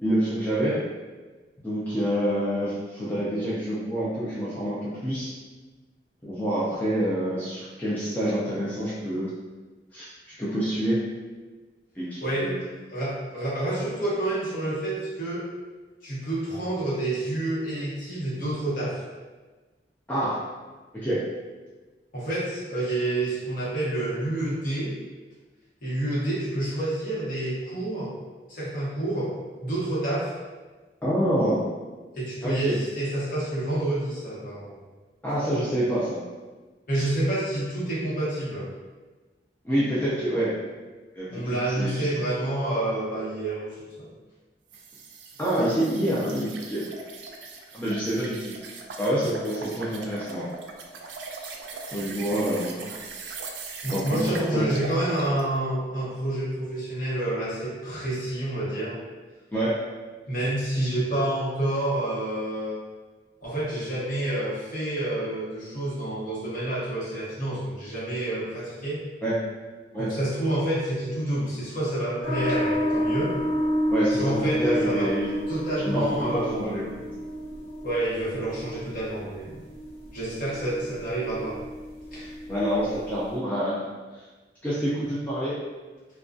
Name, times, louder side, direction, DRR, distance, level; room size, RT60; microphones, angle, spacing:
voice 1, 0.0-0.8 1.6-5.3 6.2-9.3 9.9-11.1 12.0-12.7 20.1-20.4 21.0-21.2 31.0-31.6 32.4-32.8 35.2-36.2 36.9-37.0 39.6-40.5 41.1-42.3 45.4-46.8 47.7-48.5 49.0-50.5 51.9-53.0 53.9-54.7 59.5-59.8 69.2-69.4 69.9-70.1 73.9-75.3 75.8-76.8 82.2-83.8 84.6-85.6, equal, 10° left, -9 dB, 0.3 m, -27 dB
voice 2, 12.2-15.4 16.0-19.0 22.1-24.9 25.8-28.1 28.5-29.3 29.6-30.3 32.1-34.7 36.9-38.7 41.3-44.1 53.8-58.9 60.3-62.8 63.4-69.0 70.0-73.3 74.2-75.1 75.5-77.0 77.8-79.6 80.1-81.6 82.1-82.2, right 1 dB, 50° left, -9 dB, 0.9 m, -28 dB
Bubble Airy Sequence, 44.7-55.5, right 4 dB, 90° right, 0.3 m, -40 dB
sound 1, 72.2-83.3, equal, 45° right, 1.0 m, -30 dB
2.5 x 2.2 x 2.3 m, 1.3 s
head